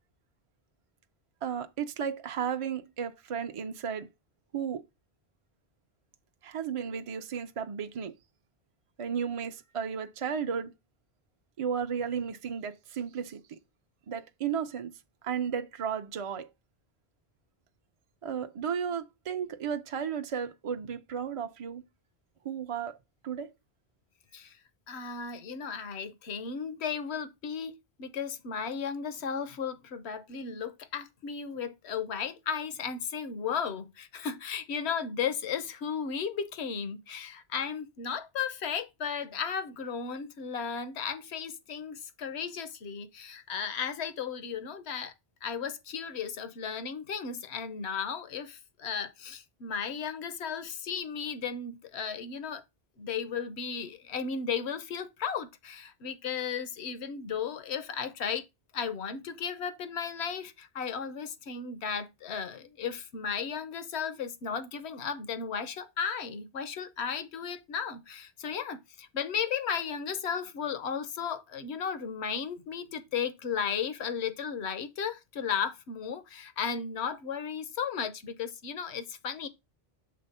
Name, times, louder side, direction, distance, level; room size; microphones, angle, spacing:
voice 1, 1.4-4.1 4.5-4.8 6.4-8.1 9.0-10.7 11.6-13.6 14.1-14.9 15.2-16.5 18.2-21.8 22.4-23.0 23.2-23.5, right 7 dB, 50° right, 0.4 m, -34 dB
voice 2, 24.9-45.1 45.4-52.6 53.0-58.4 58.7-79.5, left 7 dB, 90° left, 1.1 m, -35 dB
6.6 x 3.5 x 5.3 m
omnidirectional pair, 1.1 m